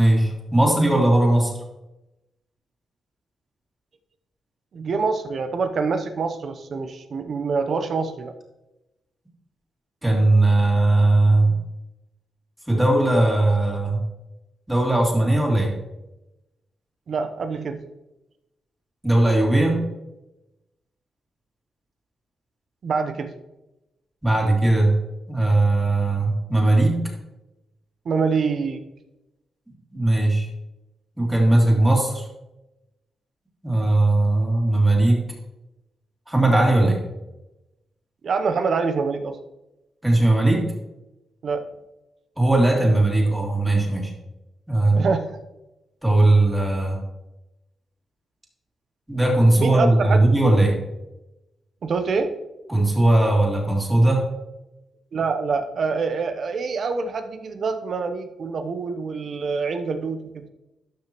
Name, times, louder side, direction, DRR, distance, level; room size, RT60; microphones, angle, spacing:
voice 1, 0.0-1.5 10.0-11.5 12.7-14.0 14.7-15.7 19.0-19.8 24.2-24.9 25.3-27.0 29.9-30.5 31.2-32.3 33.6-35.2 36.3-37.0 40.0-40.7 42.4-44.1 44.7-45.1 46.0-47.0 49.1-50.7 52.7-54.2, right 2 dB, 10° right, -1 dB, 3.0 m, -18 dB
voice 2, 4.7-8.3 17.1-17.8 22.8-23.3 28.0-28.8 38.2-39.4 41.4-41.6 45.0-45.4 49.6-50.2 51.8-52.3 55.1-60.4, right 4 dB, 60° right, 8 dB, 0.9 m, -25 dB
12.5 x 5.9 x 3.1 m, 0.97 s
supercardioid pair, 60°, 0 cm